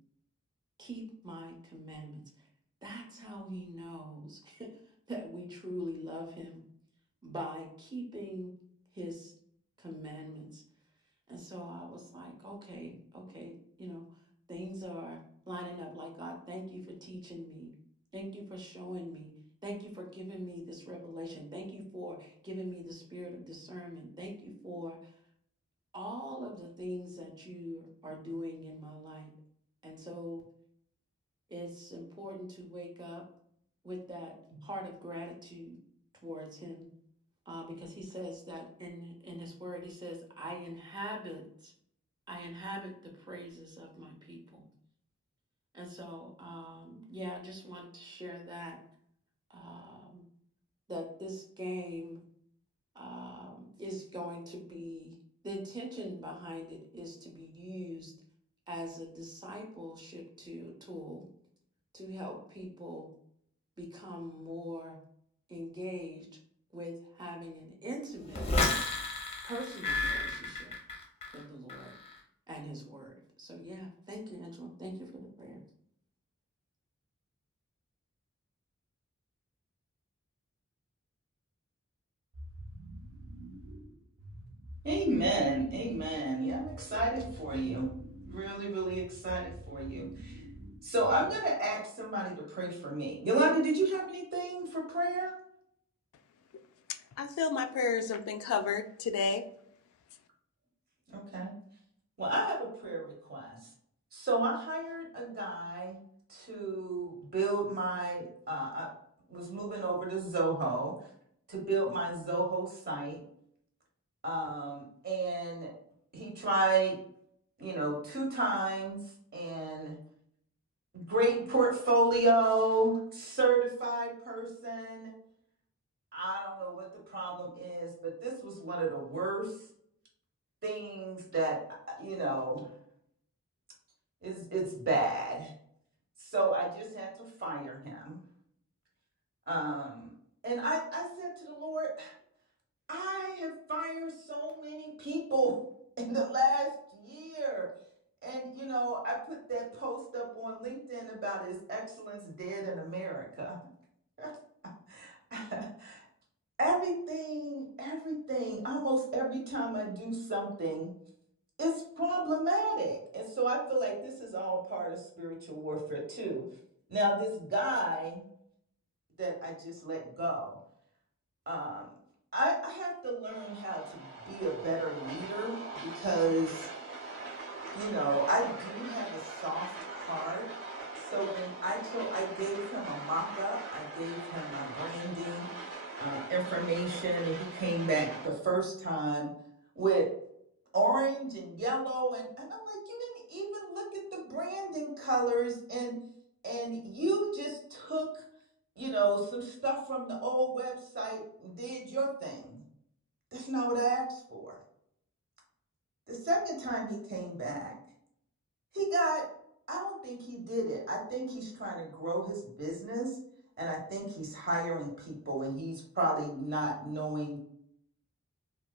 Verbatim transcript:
keep my commandments. That's how he knows that we truly love him, by keeping his commandments. And so I was like, okay, okay, you know, things are lining up. Like, God, thank you for teaching me. Thank you for showing me. Thank you for giving me this revelation. Thank you for giving me the spirit of discernment. Thank you for all of the things that you are doing in my life. And so it's important to wake up with that heart of gratitude towards him. Uh, because he says that in, in his word, he says, I inhabit, I inhabit the praises of my people. And so, um, yeah, I just wanted to share that, um, that this game um, is going to be, the intention behind it is to be used as a discipleship to, tool to help people become more engaged with having an intimate, personal relationship with the Lord and his word. So yeah, thank you, Angela. Thank you for the prayer. Amen. Amen. Yeah, I'm excited for you. Really, really excited for you. So I'm going to ask somebody to pray for me. Yolanda, did you have anything for prayer? I feel my prayers have been covered today. Okay. Well, I have a prayer request. So I hired a guy to build my, uh, I was moving over to Zoho to build my Zoho site. Um, and he tried, you know, two times, and great portfolio, certified person. I don't know what the problem is, but this was one of the worst things that, you know, is it's bad. So I just had to fire him. Um, and I, I said to the Lord, I have fired so many people in the last year. And, you know, I put that post up on LinkedIn about Is Excellence Dead in America? everything, everything, almost every time I do something, it's problematic. And so I feel like this is all part of spiritual warfare too. Now, this guy that I just let go, um, I, I have to learn how to be a better leader because, you know, I do have a soft heart. So when I told, I gave him a mock-up, I gave him my branding uh, information, and he came back the first time with orange and yellow, and, and I'm like, you didn't even look at the branding colors, and and you just took, you know, some stuff from the old website and did your thing. That's not what I asked for. The second time he came back, he got, I don't think he did it. I think he's trying to grow his business, and I think he's hiring people, and he's probably not knowing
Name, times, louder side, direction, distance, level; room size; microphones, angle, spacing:
voice 1, 0.8-2.2 2.8-4.8 5.1-6.7 7.2-8.5 8.9-9.3 9.8-10.6 11.3-14.2 14.5-17.7 18.1-19.3 19.6-25.1 25.9-29.3 29.8-30.4 31.5-33.2 33.8-35.8 36.2-36.9 37.5-41.7 42.3-44.7 45.7-48.8 49.5-50.3 50.9-52.2 52.9-55.2 55.4-58.1 58.7-61.3 61.9-63.1 63.8-65.0 65.5-66.3 66.7-68.5 69.4-70.7 71.3-72.0 72.5-75.6, equal, 20° right, 0.5 m, -43 dB
sound 1, 68.3-71.4 71.7-72.1, left 2 dB, 30° left, 0.5 m, -32 dB
sound 2, 82.3-91.6, right 1 dB, 80° right, 0.5 m, -47 dB
voice 2, 84.8-87.9 88.3-90.4 90.8-95.3 101.1-101.5 102.2-103.6 104.1-106.0 106.3-108.9 109.3-110.9 111.5-113.2 114.2-115.7 116.1-117.0 117.6-119.0 119.3-120.0 120.9-125.1 126.1-129.5 130.6-131.6 131.9-132.7 134.2-135.5 136.3-138.2 139.5-140.1 140.4-142.1 142.9-145.5 146.0-147.7 148.2-153.6 154.2-154.3 154.9-156.0 156.6-160.9 161.6-166.4 166.9-168.2 169.2-170.6 171.5-171.9 172.3-176.7 177.7-180.5 181.1-185.4 186.0-189.3 189.8-190.1 190.7-195.9 196.4-198.2 198.8-202.5 203.3-204.5 206.1-207.7 208.7-209.2 209.7-213.1 213.6-217.4, right 2 dB, 45° right, 0.8 m, -32 dB
voice 3, 97.2-99.5, left 5 dB, 90° left, 0.3 m, -31 dB
sound 3, 173.3-188.3, right 3 dB, 60° right, 1.0 m, -42 dB
3.0 x 2.2 x 2.2 m
head